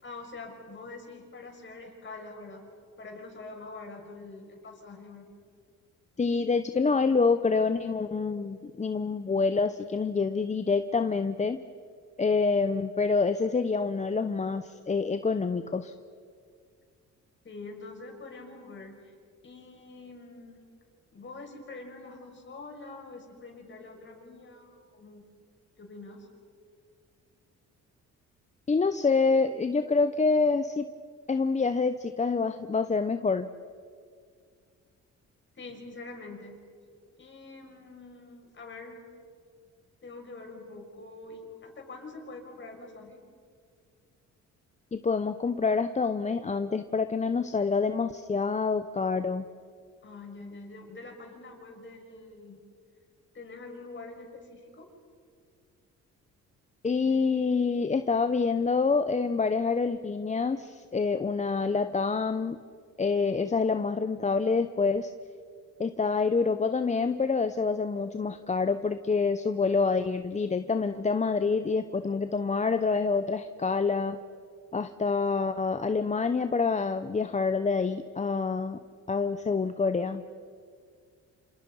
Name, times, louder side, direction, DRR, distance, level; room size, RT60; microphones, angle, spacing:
voice 1, 0.0-2.6 3.0-5.3 17.4-19.1 19.4-20.6 21.1-25.3 25.8-26.3 35.5-36.6 37.2-39.0 40.0-43.2 50.0-52.6 53.3-54.9, left 3 dB, 40° left, 2 dB, 6.1 m, -45 dB
voice 2, 6.2-11.6 12.2-15.9 28.7-30.9 31.3-33.5 44.9-49.5 56.8-62.6 63.0-65.1 65.8-74.2 74.7-78.8 79.1-80.2, left 4 dB, 25° left, 9 dB, 0.8 m, -27 dB
28.5 x 27.5 x 5.6 m, 2.1 s
cardioid pair, 90°, 30 cm